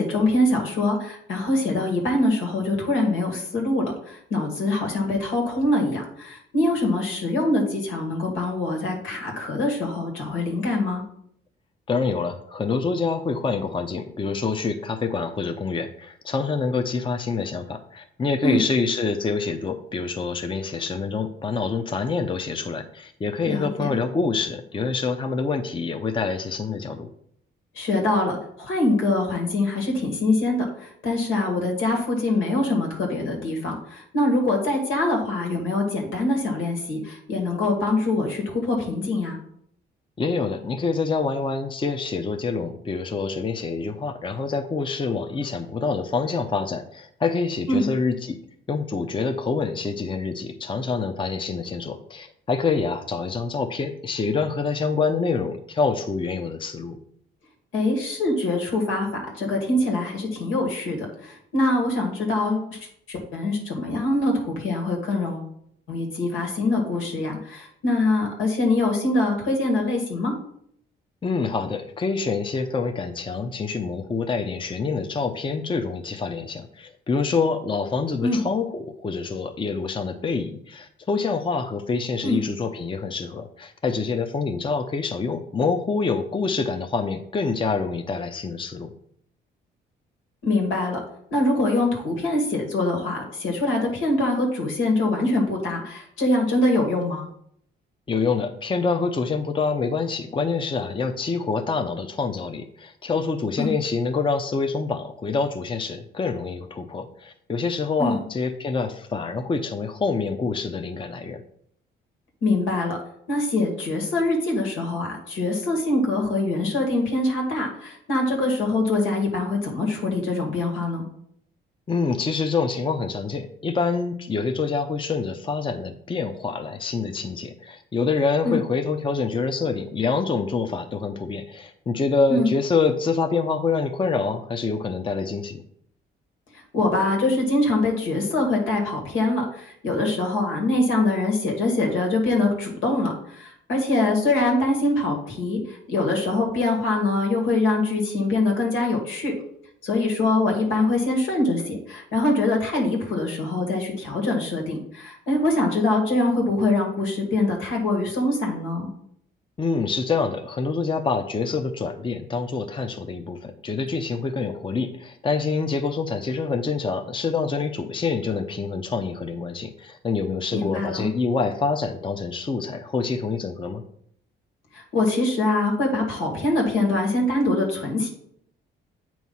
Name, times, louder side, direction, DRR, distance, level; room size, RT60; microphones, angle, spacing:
voice 1, 0.0-11.0 18.4-18.6 23.5-24.0 27.8-39.4 47.7-47.9 57.7-62.8 63.1-65.5 65.9-70.3 78.2-78.4 82.2-82.4 90.4-91.0 91.3-97.3 103.6-103.7 108.0-108.2 112.4-113.0 113.3-121.0 128.4-128.6 132.3-132.5 136.7-149.3 149.8-158.9 170.5-171.1 174.7-178.1, left 2 dB, 85° left, 1 dB, 2.0 m, -24 dB
voice 2, 11.9-27.1 40.2-48.4 48.7-57.0 71.2-88.9 98.1-111.4 121.9-135.6 159.6-173.8, left 4 dB, 25° left, 7 dB, 0.6 m, -26 dB
8.2 x 3.1 x 5.5 m, 0.68 s
cardioid pair, 90°, 20 cm